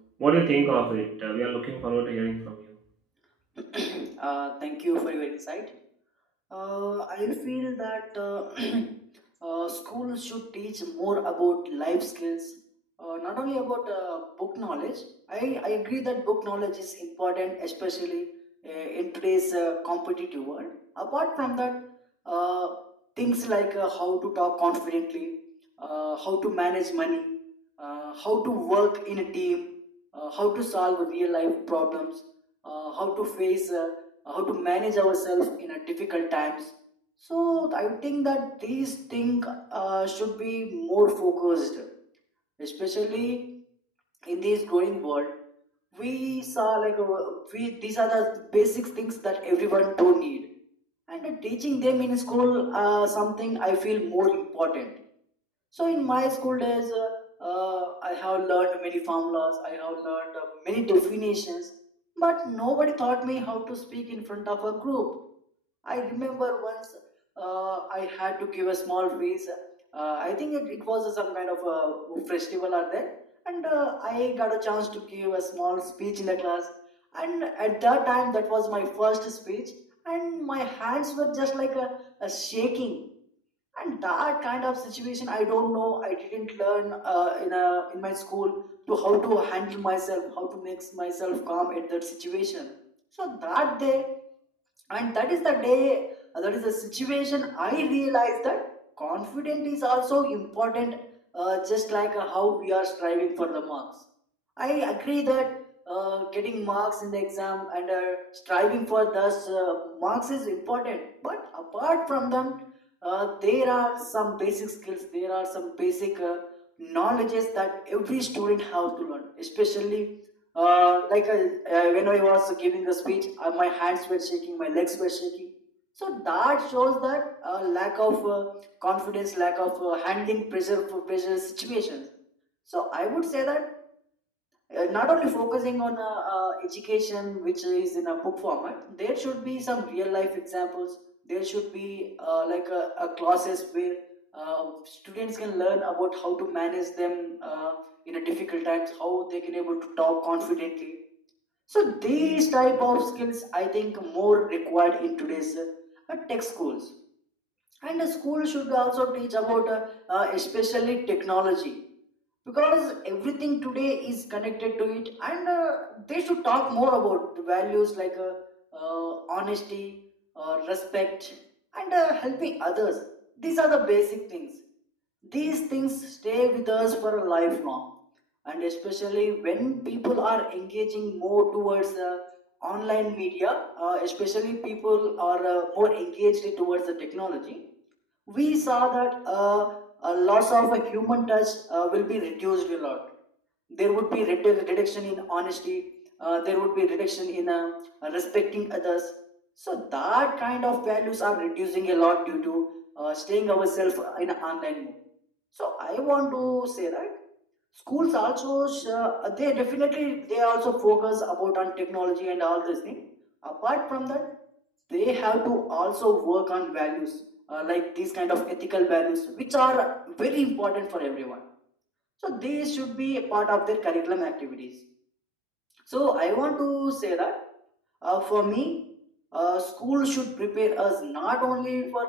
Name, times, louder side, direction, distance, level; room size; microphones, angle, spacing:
voice 1, 0.2-2.6, right 6 dB, 30° right, 1.5 m, -25 dB
voice 2, 3.7-5.6 6.5-8.9 9.4-12.5 13.0-15.0 15.3-18.2 18.6-20.7 21.0-21.7 22.2-22.7 23.2-25.3 25.8-27.3 27.8-29.6 30.1-32.1 32.6-33.9 34.2-36.7 37.3-41.8 42.6-43.4 44.3-45.3 45.9-48.2 48.5-50.4 51.1-54.9 55.7-57.1 57.4-61.7 62.2-65.0 65.9-66.8 67.4-69.6 69.9-73.1 73.4-76.6 77.1-79.6 80.0-81.9 82.2-83.0 83.7-88.5 88.9-92.7 93.2-94.0 94.9-96.0 96.3-98.6 99.0-100.9 101.3-103.8 104.6-105.4 105.9-108.2 108.5-112.5 113.0-116.4 116.8-120.0 120.5-125.5 126.0-128.4 128.8-132.0 132.7-133.6 134.7-138.2 138.4-140.9 141.3-143.9 144.3-147.7 148.1-150.9 151.7-155.6 156.1-156.9 157.8-159.8 160.1-161.7 162.5-168.3 168.7-169.9 170.4-171.4 171.7-173.0 173.4-174.5 175.3-177.8 178.4-182.2 182.6-187.6 188.3-189.7 190.0-193.0 193.8-195.8 196.2-197.7 198.0-199.0 199.6-202.6 203.0-205.0 205.6-207.1 207.9-213.0 213.4-214.2 214.9-217.1 217.5-218.4 218.7-221.4 222.2-224.7 225.9-227.3 228.0-228.7 229.3-232.0, equal, 15° right, 6.1 m, -26 dB
17.5 x 12.0 x 3.0 m
hypercardioid pair, 100°, 0 cm